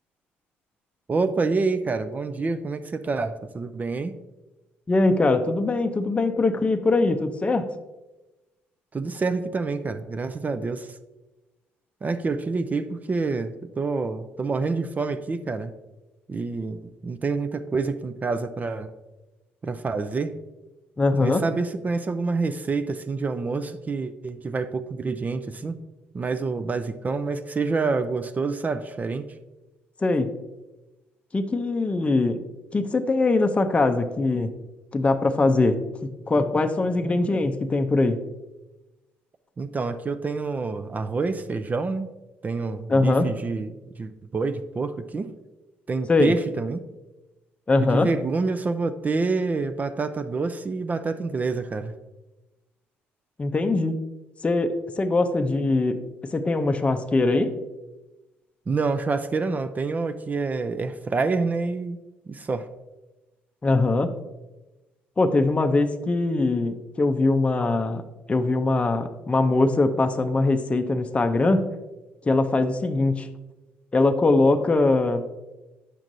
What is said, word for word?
Opa, e aí, cara? Bom dia, como é que você tá? Tá tudo bem aí? E aí, cara, tudo bem? Tudo bem por aqui e por aí, tudo certo? Tudo certo aqui também, cara, graças a Deus. Aqui, eu te liguei porque eu tô, tô morrendo de fome aqui, cara, e não tem muita coisa aqui em casa pra, pra fazer. Queria Aham. saber se você conhece alguma receita, assim, de almoço que, que vai pouco ingrediente, assim, mais o basicão, mas que seja gostoso, sabe? Diferente. Sei. O que que, que que você tem aí na sua casa que, que dá para fazer? Que- qua- quais são os ingredientes que tem por aí? Então, aqui eu tenho arroz, feijão, né? Tenho bife Aham. de, de boi, de porco aqui. Tem peixe Sei. também. E de Aham. legume eu só vou ter batata doce e batata inglesa, cara. Entendi. Você você gosta de. Você tem uma churrasqueira aí? Não, churrasqueira não. Eu tenho aqui é air fryer, né? E, e só. Aham. Pô, teve uma vez que, que eu vi uma, eu vi uma, uma moça passando uma receita no Instagram que ela faz o seguinte: ela coloca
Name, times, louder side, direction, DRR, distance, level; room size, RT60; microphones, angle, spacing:
voice 1, 1.1-4.1 8.9-11.0 12.0-15.7 16.3-18.9 19.6-20.3 21.2-25.8 26.1-29.3 39.6-42.1 42.4-45.3 45.9-46.8 47.8-51.9 58.7-62.0 62.3-62.7, right 4 dB, 30° right, 9 dB, 0.5 m, -27 dB
voice 2, 4.9-7.7 21.0-21.4 30.0-30.3 31.3-32.4 32.7-34.5 34.9-35.8 36.3-38.2 42.9-43.3 46.1-46.3 47.7-48.1 53.4-54.0 54.4-56.0 56.3-57.5 63.6-64.1 65.2-68.0 68.3-71.7 72.3-73.3 73.9-75.3, left 2 dB, 25° left, 7 dB, 0.6 m, -22 dB
8.2 x 5.9 x 2.6 m, 1.1 s
supercardioid pair, 65°, 5 cm